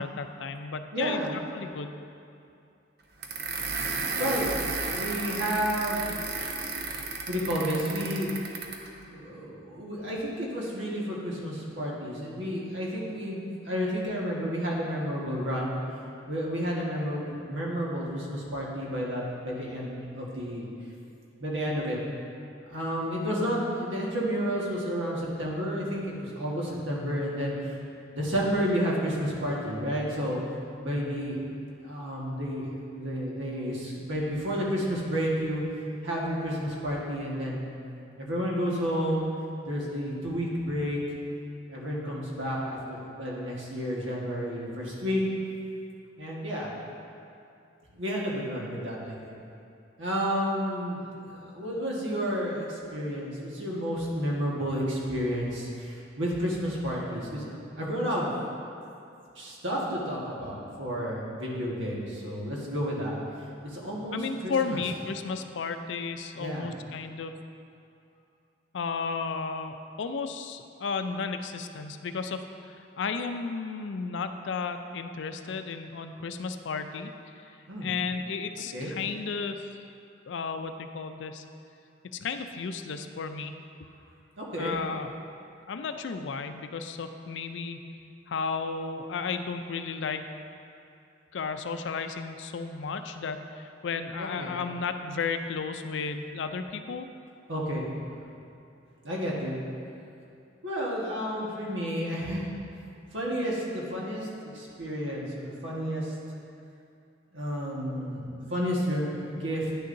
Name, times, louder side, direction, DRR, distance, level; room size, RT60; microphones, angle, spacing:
voice 1, 0.0-1.9 13.7-14.0 23.2-23.4 64.1-67.3 68.7-72.4 73.0-77.1 77.8-79.8 80.3-81.4 82.1-83.5 84.6-85.1 85.7-87.8 88.3-90.2 91.3-97.1, left 5 dB, 70° left, 8 dB, 0.4 m, -33 dB
voice 2, 0.9-1.3 4.2-6.1 7.3-8.3 9.1-15.8 16.3-20.7 21.4-22.0 22.7-27.7 28.1-30.4 30.8-31.4 31.8-35.6 36.0-37.7 38.2-39.3 39.7-41.0 41.7-45.2 46.2-46.7 47.9-49.4 50.0-58.3 59.3-63.2 63.7-64.8 66.4-66.7 77.7-77.9 78.7-78.9 84.4-84.7 94.2-94.5 97.5-98.3 99.0-99.6 100.6-102.5 103.1-104.3 104.5-106.1 107.3-109.7, equal, 85° right, -4 dB, 1.5 m, -31 dB
sound 1, 3.2-8.9, right 4 dB, 60° right, 0.7 m, -33 dB
10.0 x 6.6 x 2.6 m, 2.6 s
head